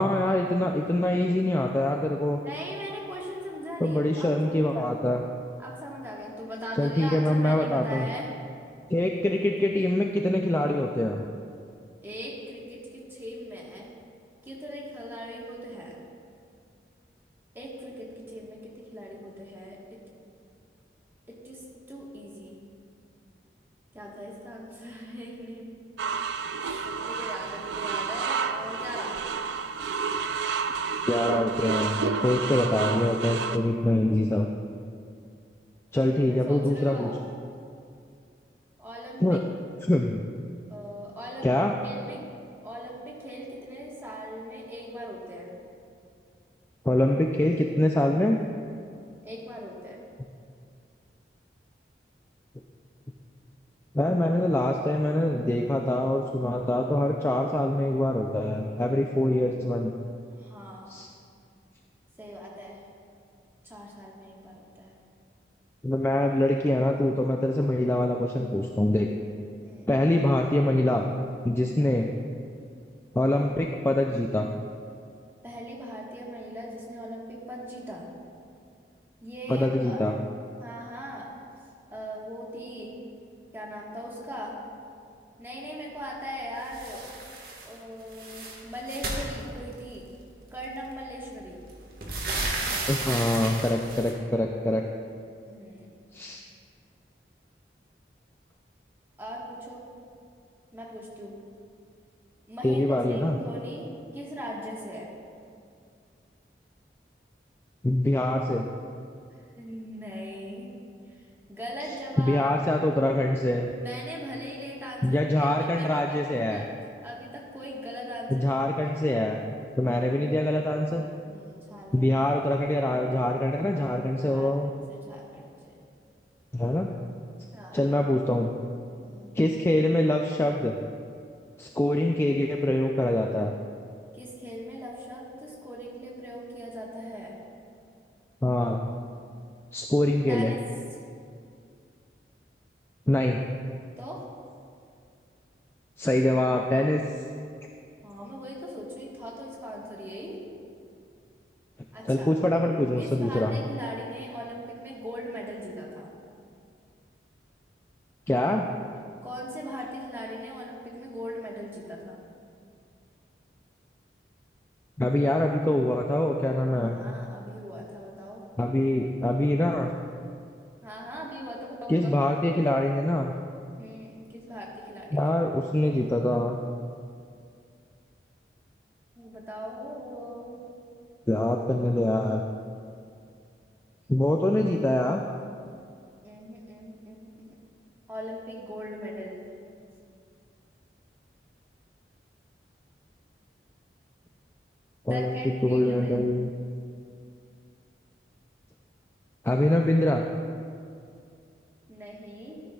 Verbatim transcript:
हाँ यार, इतना इतना इजी नहीं आता यार तेरे को। नहीं, मैंने क्वेश्चन समझा तो नहीं। बड़ी शर्म की बात है। अब समझ आ गया, तू बता चल दे ठीक है, मैं आंसर, मैं मैंने बताता बताया है। हूँ। एक क्रिकेट की टीम में कितने खिलाड़ी होते हैं? एक क्रिकेट की टीम में कितने खिलाड़ी होते हैं? एक क्रिकेट की टीम में कितने खिलाड़ी होते हैं? It it is to easy. क्या था इसका आंसर? ग्यारह होते हैं। सोच के बता दिया होता है तो इतना इजी सा। चल ठीक है, तो दूसरा पूछ। क्या? ओलंपिक खेल कितने साल में एक बार होते हैं? ओलंपिक खेल कितने साल में एक बार होते हैं? यार मैंने तो लास्ट टाइम मैंने देखा था और सुना था तो हर चार साल में एक बार होता है, एवरी फोर इयर्स वन। हाँ सही बात है, चार साल में एक बार होता है। तो मैं लड़की है ना तू, तो मैं तेरे से महिला वाला क्वेश्चन पूछता हूँ। देख, पहली भारतीय महिला जिसने ओलंपिक पदक जीता। पहली भारतीय महिला जिसने ओलंपिक पदक जीता, ये पदक जीता हाँ हाँ अ, वो थी, क्या नाम था उसका? नहीं नहीं मेरे को आता है यार, मल्लेश्वरी कोई थी, कर्णम मल्लेश्वरी। हाँ करेक्ट करेक्ट करेक्ट करेक्ट। और पूछो, मैं पूछती हूँ। तेरी बारी है ना। महेंद्र सिंह धोनी किस राज्य से है? बिहार से। नहीं, गलत जवाब। बिहार से या तो उत्तराखंड से। मैंने भले ही लेट आंसर या झारखंड राज्य से है। अभी तक कोई गलत आंसर। झारखंड से है तो मैंने भी नहीं दिया गलत आंसर। बिहार उत्तराखंड या झारखंड है ना, झारखंड से हो है ना। चल मैं पूछता हूँ, किस खेल में लव शब्द स्कोरिंग के लिए प्रयोग करा जाता है? किस खेल में लव शब्द स्कोरिंग के लिए प्रयोग किया जाता है? हाँ स्कोरिंग के लिए नहीं तो सही जवाब टेनिस। हाँ मैं वही तो सोच रही था, तो इसका आंसर यही। चल पूछ फटाफट पूछ मुझसे दूसरा। किस खिलाड़ी ने ओलंपिक में गोल्ड मेडल जीता था? क्या? कौन से भारतीय खिलाड़ी ने ओलंपिक में गोल्ड मेडल जीता था? अभी यार अभी तो हुआ था वो, क्या नाम है? हाँ अभी हुआ था, बताओ। अभी अभी ना हाँ हाँ अभी हुआ था। किस भारतीय खिलाड़ी ने ना किस भारतीय खिलाड़ी यार उसने जीता था? बताओ, याद करने दे यार। बहुतों ने जीता यार Olympic gold medal. Olympic gold medal Abhinav Bindra. नहीं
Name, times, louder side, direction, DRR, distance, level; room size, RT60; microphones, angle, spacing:
voice 1, 0.0-2.4 3.8-5.2 6.8-8.1 8.9-11.2 31.1-34.5 35.9-37.1 39.2-39.4 39.9-40.2 41.4-41.7 46.8-48.4 53.9-59.9 60.9-61.1 65.8-69.1 69.9-71.1 71.4-72.1 73.1-74.5 79.5-80.1 92.9-94.8 96.1-96.4 102.6-103.4 107.8-108.7 112.2-113.7 115.0-116.6 118.3-119.4 119.8-121.0 121.9-124.7 126.5-126.9 127.7-128.5 129.4-130.8 131.6-133.5 138.4-138.8 139.7-140.5 143.1-143.4 146.0-147.0 152.0-153.6 158.3-158.7 165.0-167.0 168.6-169.9 171.9-173.3 175.1-176.6 181.3-182.4 184.1-185.2 195.1-196.5 199.4-200.2, left 1 dB, 15° left, 1 dB, 0.3 m, -24 dB
voice 2, 2.4-4.9 5.6-8.3 12.0-13.9 14.4-16.0 17.5-19.8 21.4-22.6 23.9-25.7 26.6-29.2 36.0-37.2 38.8-39.4 40.7-41.5 41.8-42.2 42.6-45.5 49.2-50.0 60.4-61.0 62.2-62.8 63.6-65.0 69.5-69.9 75.4-78.1 79.2-80.0 80.6-81.3 81.9-82.9 83.5-84.5 85.4-87.0 87.6-90.0 90.5-91.6 95.5-95.9 99.2-99.8 100.7-101.4 102.5-103.8 104.1-105.1 109.6-110.7 111.1-112.7 113.8-116.7 117.0-119.0 121.2-122.1 124.3-124.5 124.9-125.7 127.5-127.8 129.0-129.3 134.1-137.4 139.1-139.4 140.3-140.6 144.0-144.2 148.0-150.4 151.9-152.3 153.0-156.1 159.2-162.3 166.8-168.4 170.8-172.0 173.8-175.3 179.2-180.6 186.2-187.5 188.1-189.4 195.1-196.2 201.9-202.6, equal, 15° right, -3 dB, 1.4 m, -39 dB
sound 1, 26.0-33.6, right 5 dB, 85° right, 0.4 m, -30 dB
sound 2, 86.7-87.7 88.0-90.0 90.9-91.0 91.4-94.1, right 2 dB, 55° right, 1.5 m, -33 dB
13.0 x 10.5 x 2.3 m, 2.3 s
head